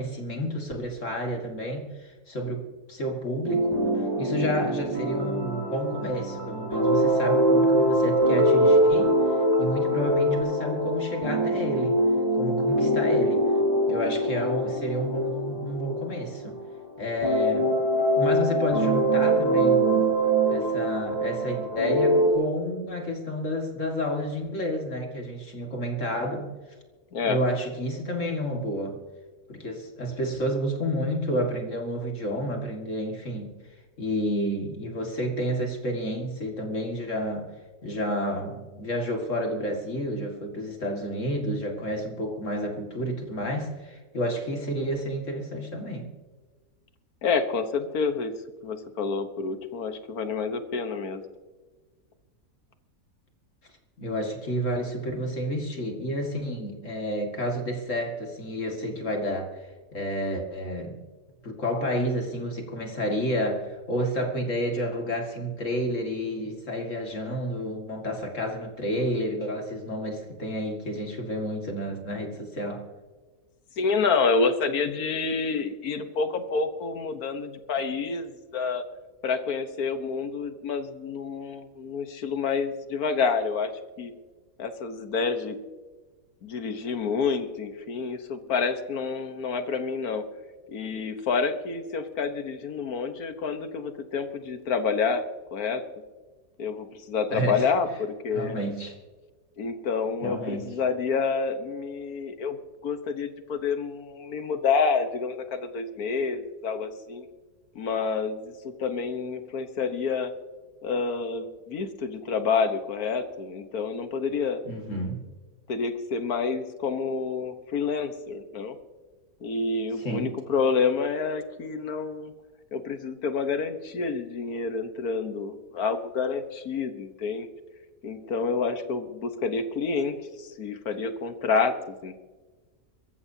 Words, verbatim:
conhecimento sobre a sua área também, sobre o seu público, isso já, já seria um bom começo. Pelo menos você sabe o público que você quer atingir e muito provavelmente você sabe como chegar até ele, como conquistar ele. Eu acho que é um, seria um bom, um bom começo. É, mas você pode juntar também essa, essa ideia com a questão das, das aulas de inglês, né, que a gente tinha comentado. É. Eu acho que isso também é uma boa, porque as, as pessoas buscam muito aprender um novo idioma, aprender, enfim, e, e você tem essa experiência e também já, já viajou fora do Brasil, já foi para os Estados Unidos, já conhece um pouco mais da cultura e tudo mais, eu acho que seria, seria interessante também. É, com certeza, isso que você falou por último, eu acho que vale mais a pena mesmo. Eu acho que vale super você investir. E assim, é, caso dê certo, assim, eu sei que vai dar, é, é, por qual país assim você começaria? Ou você está com a ideia de alugar assim, um trailer e sair viajando, montar sua casa no trailer, igual esses nômades que tem aí, que a gente vê muito na, na rede social? Sim e não, eu gostaria de ir pouco a pouco mudando de país para conhecer o mundo, mas num, num estilo mais devagar. Eu acho que essas ideias de dirigir muito, enfim, isso parece que não, não é para mim não. E fora que se eu ficar dirigindo um monte, quando que eu vou ter tempo de trabalhar, correto? Eu vou precisar trabalhar, porque... Realmente. Então, Realmente. eu precisaria me... Eu gostaria de poder me mudar, digamos, a cada dois meses, algo assim. Mas isso também influenciaria uh, visto de trabalho, correto? Então, eu não poderia... Uhum. Teria que ser mais como freelancer, não? E Sim. o único problema é que não... Eu preciso ter uma garantia de dinheiro entrando, algo garantido, entende? Então, eu acho que eu buscaria clientes e faria contratos.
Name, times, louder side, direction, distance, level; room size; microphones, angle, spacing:
voice 1, 0.0-9.1 9.6-12.0 12.3-13.5 13.9-16.6 17.0-17.7 18.2-20.1 20.5-26.5 27.2-29.0 29.5-33.5 34.0-37.5 37.8-46.1 54.0-59.7 59.9-61.0 61.4-72.9 97.3-97.7 98.3-98.9 100.2-100.7 114.6-115.2 120.0-120.3, equal, 55° left, 2.3 m, -30 dB
sound 1, 3.5-16.8 17.2-22.3, right 1 dB, 25° right, 3.5 m, -23 dB
sound 2, 4.9-10.4, right 3 dB, 90° right, 3.4 m, -39 dB
voice 2, 27.1-27.4 47.2-48.3 48.6-51.2 73.8-78.8 79.2-83.7 84.0-84.1 84.6-85.6 86.4-90.2 90.7-95.2 95.5-95.8 96.6-98.6 99.6-102.6 102.8-107.3 107.8-110.3 110.8-114.6 115.7-118.8 119.4-122.3 122.7-127.5 128.0-132.2, left 5 dB, 75° left, 1.6 m, -28 dB
24.5 x 14.0 x 2.8 m
omnidirectional pair, 1.6 m